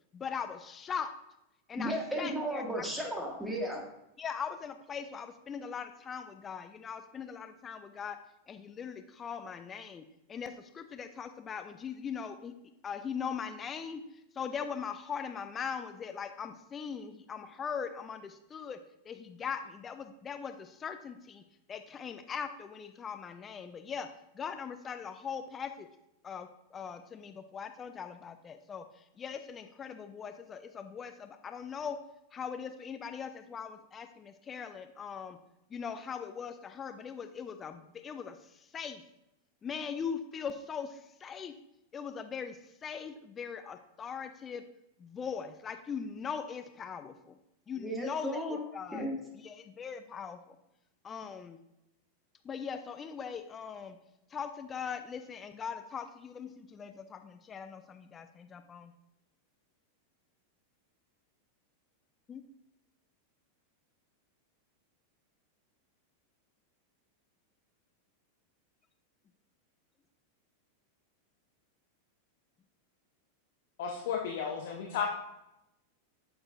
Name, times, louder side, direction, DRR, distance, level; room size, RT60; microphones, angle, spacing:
voice 1, 0.1-1.1 1.7-2.6 4.2-8.2 8.5-10.0 10.3-12.5 12.8-14.0 14.4-18.8 19.1-21.4 21.7-24.1 24.4-25.9 26.2-28.8 29.2-32.0 32.3-35.4 35.7-38.4 38.7-39.0 39.6-41.5 41.9-42.6 42.8-44.6 45.0-47.3 47.7-48.4 48.7-49.0 49.4-50.4 51.0-51.6 52.4-54.0 54.3-58.9 62.3-62.4, left 6 dB, 20° left, 9 dB, 0.5 m, -40 dB
voice 2, 1.8-3.8 47.8-48.6 48.9-49.1, equal, 5° right, 0 dB, 1.6 m, -34 dB
voice 3, 73.8-75.1, left 6 dB, 50° left, 1 dB, 0.8 m, -33 dB
8.5 x 6.6 x 2.6 m, 0.85 s
figure-of-eight pair, 90°, 0 cm